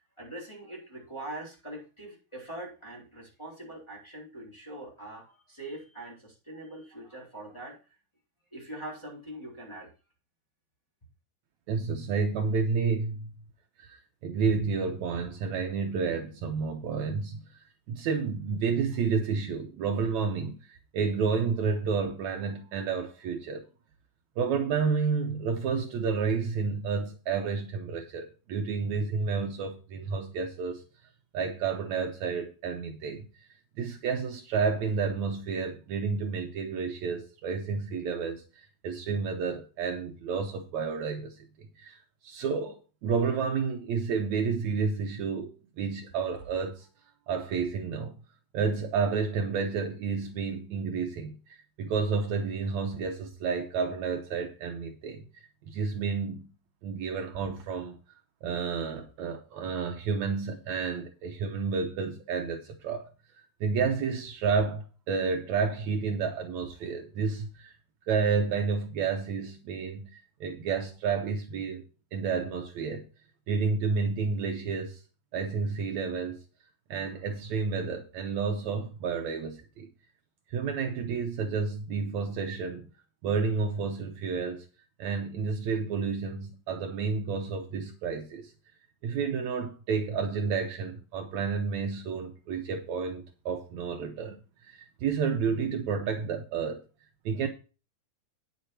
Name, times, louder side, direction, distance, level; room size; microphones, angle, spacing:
voice 1, 0.2-8.0 8.5-9.9, right 1 dB, 5° left, 3.6 m, -43 dB
voice 2, 11.7-13.3 13.8-23.6 24.4-30.8 31.3-33.3 33.8-41.5 41.8-46.9 47.3-48.1 48.5-56.5 56.8-58.0 58.4-63.1 63.6-67.8 68.1-71.8 72.1-73.1 73.5-75.0 75.3-76.4 76.9-79.9 80.5-82.9 83.2-84.7 85.0-88.5 89.0-94.4 94.6-96.8 97.2-97.5, right 5 dB, 85° right, 1.6 m, -30 dB
9.4 x 8.3 x 4.4 m
omnidirectional pair, 4.6 m